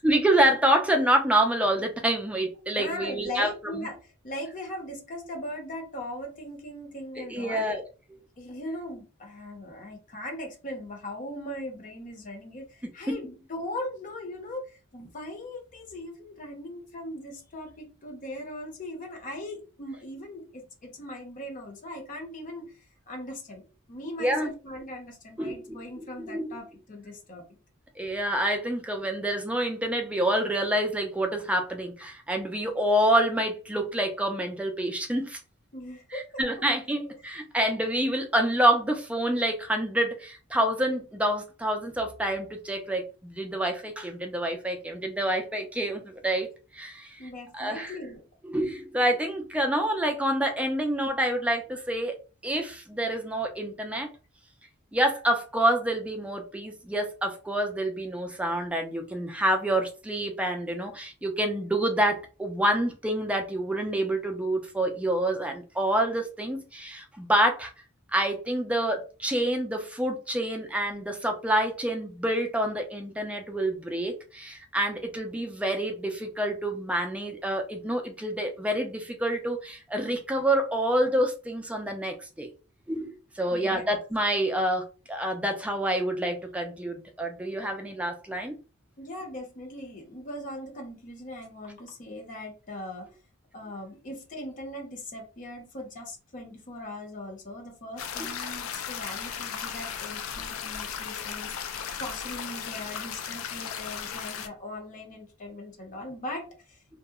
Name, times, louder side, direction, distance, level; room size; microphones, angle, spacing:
voice 1, 0.0-3.9 7.2-7.8 13.1-13.2 24.2-24.5 25.4-25.8 26.2-26.6 28.0-35.4 36.1-46.5 46.7-47.2 47.5-47.9 48.4-54.1 54.9-67.7 68.1-82.5 82.9-88.6, right 1 dB, 5° right, 0.4 m, -27 dB
voice 2, 2.8-4.0 4.2-7.8 8.4-22.7 23.1-27.4 35.7-36.3 36.9-37.1 47.2-48.2 83.5-83.9 89.0-93.1 93.5-106.8, left 1 dB, 40° left, 0.7 m, -39 dB
sound 1, 98.0-104.5, left 8 dB, 70° left, 0.4 m, -36 dB
2.7 x 2.0 x 2.3 m
head